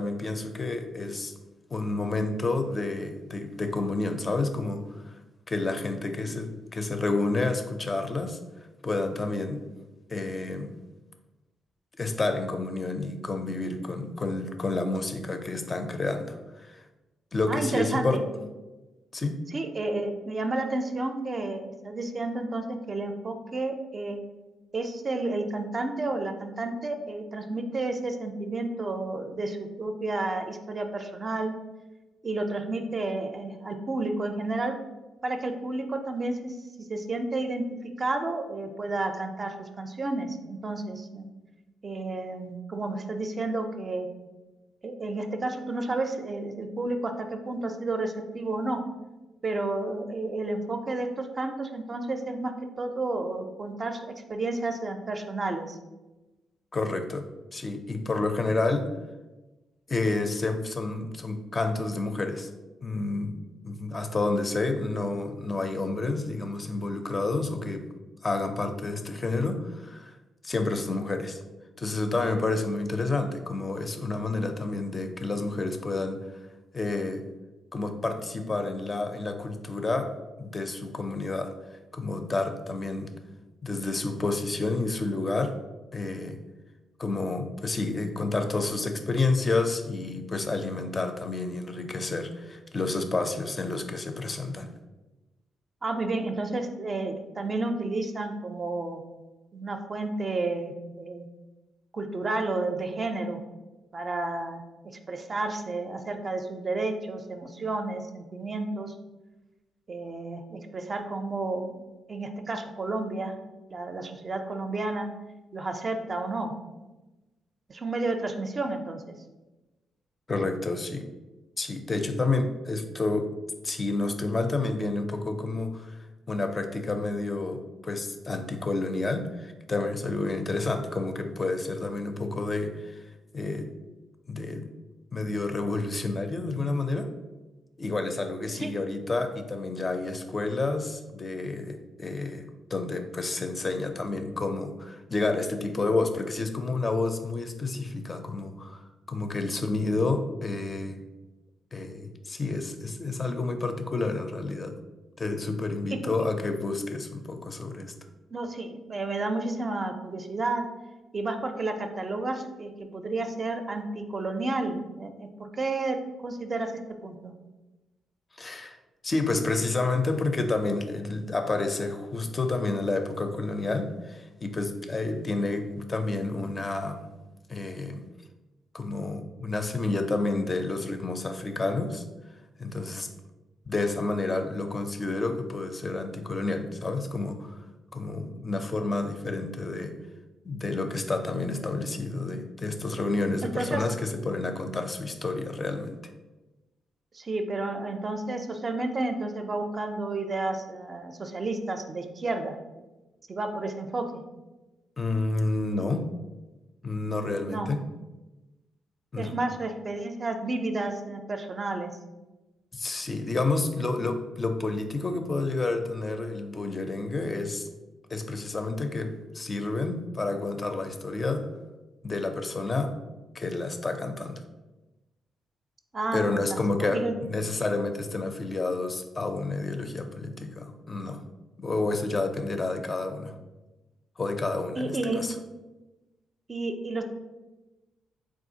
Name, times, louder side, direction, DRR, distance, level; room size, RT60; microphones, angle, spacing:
voice 1, 0.0-1.3 1.7-5.2 5.5-8.4 8.8-9.6 10.1-10.7 12.0-16.8 17.3-18.2 19.1-19.5 56.7-58.9 59.9-62.5 62.8-63.4 63.6-67.8 68.2-70.1 70.4-71.4 71.8-76.2 76.7-77.2 77.7-81.5 81.9-83.1 83.6-85.6 85.9-86.4 87.0-94.7 120.3-121.1 121.6-123.3 123.6-126.0 126.3-133.0 133.3-133.7 134.3-134.7 135.1-137.1 137.8-151.0 151.7-154.8 155.2-157.9 168.4-168.7 169.0-177.1 177.5-178.0 178.7-182.0 182.6-183.1 183.7-187.6 187.9-190.0 190.5-195.9 205.0-206.1 206.8-207.8 209.1-209.3 212.7-217.7 218.1-221.5 222.0-223.0 223.3-224.4 226.1-231.2 231.6-233.3 234.2-235.3, left 3 dB, 35° left, 6 dB, 0.4 m, -30 dB
voice 2, 17.5-18.4 19.5-24.2 24.7-31.5 32.2-34.7 35.2-36.6 36.9-41.3 41.8-44.1 44.8-48.8 49.4-52.5 52.8-54.0 54.3-55.8 95.8-99.0 99.5-101.3 101.9-103.4 103.9-104.6 105.1-108.9 109.9-111.8 112.1-113.3 113.7-115.1 115.5-116.5 117.7-119.1 138.5-138.7 158.3-160.6 161.1-166.0 166.2-166.7 167.0-167.3 193.4-193.8 197.1-202.6 203.3-204.2 207.4-207.7 209.2-212.0 225.9-226.4 226.9-227.2 234.8-235.2 236.5-237.0, right 2 dB, 45° right, 6 dB, 0.4 m, -31 dB
3.5 x 2.4 x 2.7 m, 1.1 s
hypercardioid pair, 50°, 0 cm